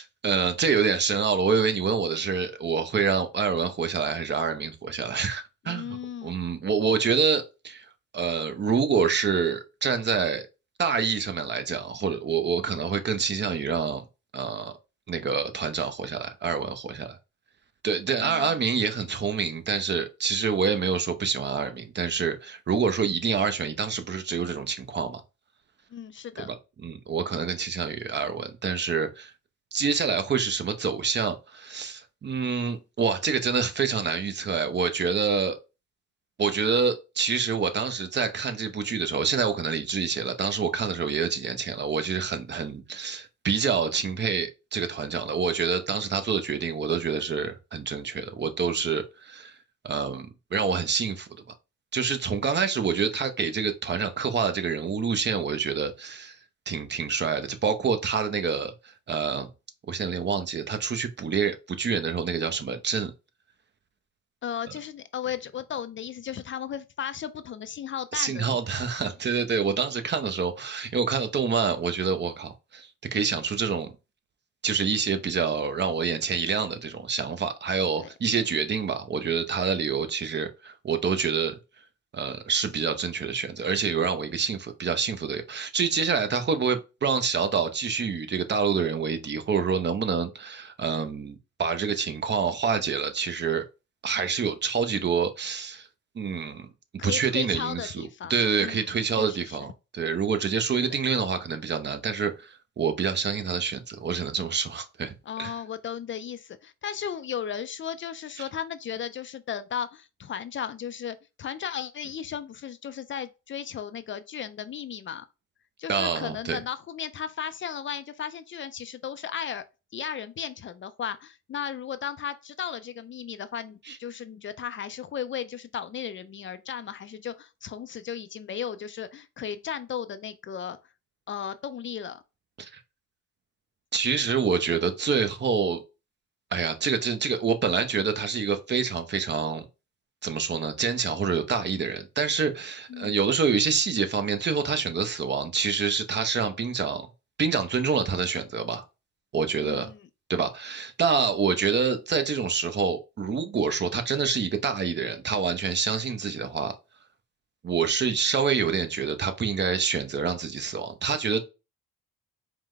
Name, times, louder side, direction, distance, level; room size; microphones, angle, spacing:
voice 1, 0.0-6.0 6.2-7.8 8.1-10.5 10.8-14.0 14.3-14.8 15.1-17.2 17.8-25.2 26.4-29.3 29.7-35.6 36.4-49.5 49.8-51.3 51.9-56.4 56.7-58.7 59.1-59.5 59.9-63.1 68.1-73.9 74.6-81.6 82.1-93.6 94.0-95.9 96.2-96.7 97.0-105.5 115.9-116.6 123.9-124.0 132.6-132.8 133.9-135.8 136.5-139.6 140.2-147.0 147.4-148.8 149.3-149.9 150.3-156.7 157.6-161.4, right 6 dB, 35° right, 0.7 m, -27 dB
voice 2, 5.7-6.3 18.2-18.6 25.9-26.5 64.4-68.6 78.0-78.1 97.0-98.8 99.1-99.7 105.3-115.3 115.8-119.6 119.9-130.8 131.3-132.2 142.9-143.1 149.6-150.0, left 8 dB, 40° left, 0.4 m, -35 dB
4.7 x 2.1 x 3.7 m
cardioid pair, 90°, 30 cm